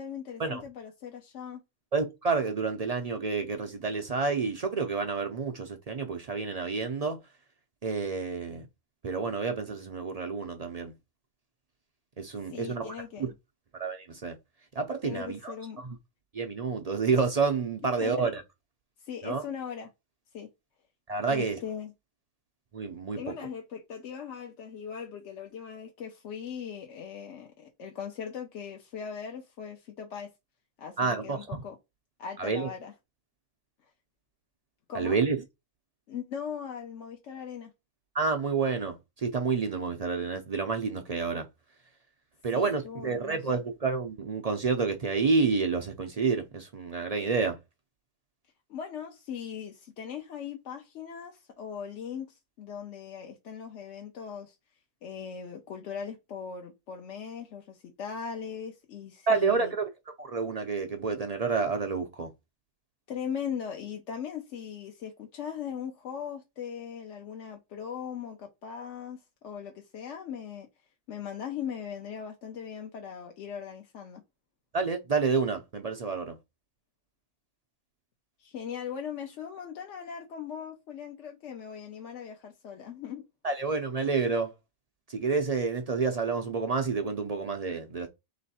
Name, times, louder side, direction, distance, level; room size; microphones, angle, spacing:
voice 1, 0.0-1.6 12.5-13.3 15.0-15.8 18.0-18.3 19.0-19.9 20.3-20.5 21.3-21.9 23.2-30.3 30.8-31.8 32.2-32.9 34.9-35.2 36.1-37.7 42.5-43.4 48.7-54.6 55.0-59.7 63.1-70.7 71.1-74.2 78.4-83.2, left 7 dB, 65° left, 1.0 m, -39 dB
voice 2, 1.9-7.2 7.8-8.7 9.0-10.9 12.2-13.3 13.7-14.4 14.7-16.0 16.3-18.4 19.2-19.5 21.1-21.6 22.7-23.4 31.0-31.6 32.4-32.7 34.9-35.4 38.1-41.5 42.4-47.6 59.3-62.3 74.7-76.4 83.4-84.5 85.1-88.1, right 4 dB, 60° right, 0.4 m, -29 dB
3.2 x 3.1 x 4.1 m
omnidirectional pair, 1.4 m